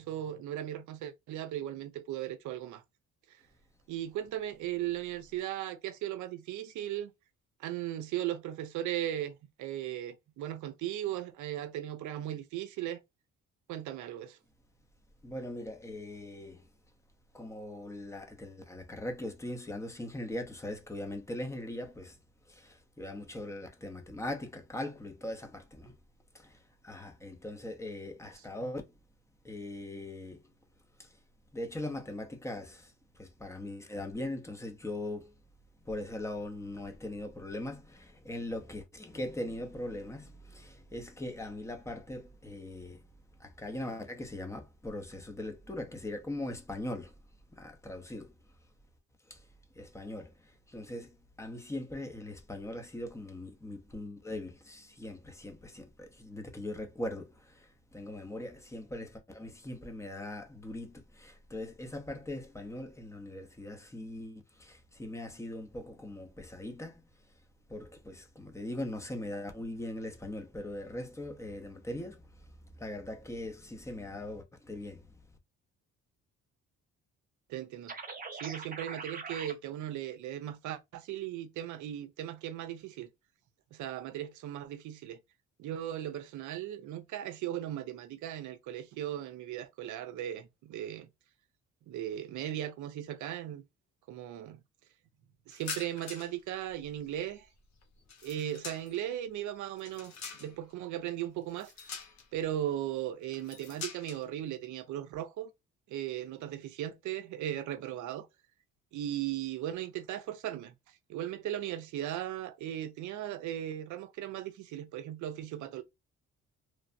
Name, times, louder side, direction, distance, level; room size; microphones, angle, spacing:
voice 1, 0.0-2.8 3.3-3.4 3.9-7.1 7.6-13.0 13.7-14.4 28.4-28.5 77.5-77.9 78.3-83.1 83.7-85.2 85.6-91.1 91.9-93.6 94.1-94.6 95.5-97.5 98.2-100.1 100.4-101.9 102.3-105.5 105.9-108.3 108.9-115.8, right 12 dB, 75° right, 0.5 m, -37 dB
voice 2, 15.2-16.7 17.3-22.2 22.5-26.0 26.3-29.0 29.4-30.5 31.0-31.2 31.5-35.3 35.8-43.1 43.4-47.1 47.5-48.4 49.3-49.5 49.7-67.4 67.7-75.2, left 1 dB, 10° left, 0.6 m, -41 dB
sound 1, 77.9-79.5, right 4 dB, 30° right, 0.6 m, -41 dB
sound 2, 95.5-96.4 96.7-99.1 99.6-100.7 101.5-102.4 103.3-104.2, left 6 dB, 65° left, 1.0 m, -44 dB
3.2 x 2.0 x 2.5 m
cardioid pair, 90°, 30 cm